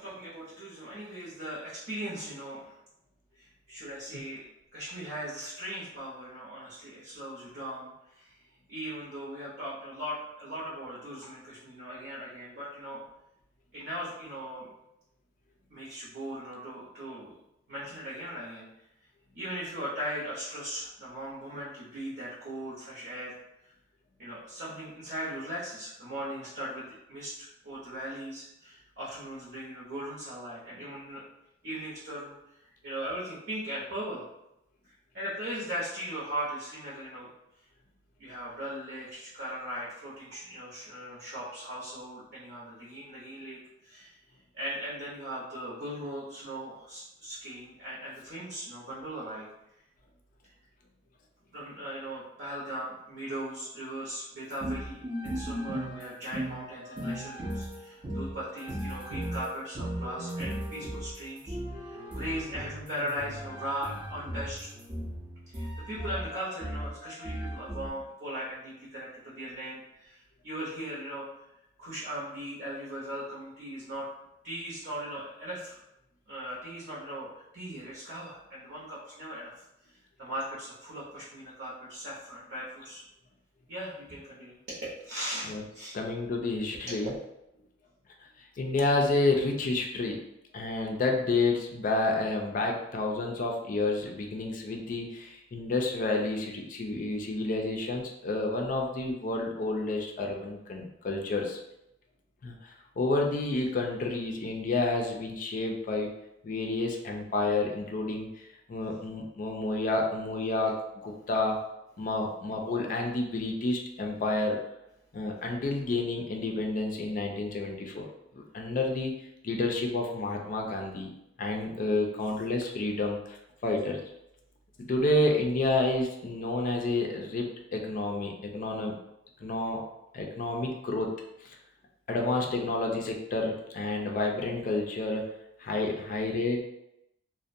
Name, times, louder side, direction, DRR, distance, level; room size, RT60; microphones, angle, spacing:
voice 1, 0.0-2.8 3.4-4.4 4.7-8.4 8.7-13.0 13.7-14.7 15.7-17.4 17.7-18.7 19.3-23.3 23.6-23.7 24.2-31.2 31.6-32.3 32.8-34.2 35.1-37.3 38.2-44.2 44.5-49.5 51.5-61.6 61.8-64.7 65.5-71.5 71.8-74.1 74.4-75.8 76.3-79.5 80.2-83.0 83.7-86.0 86.7-87.0 110.7-110.8 125.0-125.2, equal, 60° right, -8 dB, 0.8 m, -39 dB
sound 1, 54.5-67.9, equal, 25° right, 0.5 m, -37 dB
voice 2, 85.9-87.1 88.6-90.2 90.5-101.6 102.4-106.1 106.4-110.7 111.0-111.6 112.0-114.6 115.1-118.1 118.3-119.1 119.4-121.1 121.4-123.4 123.6-124.0 124.8-128.9 129.4-129.8 130.1-131.1 131.4-131.6 132.1-135.2 135.6-136.6, left 2 dB, 45° left, 1 dB, 0.4 m, -30 dB
2.5 x 2.1 x 2.5 m, 0.85 s
head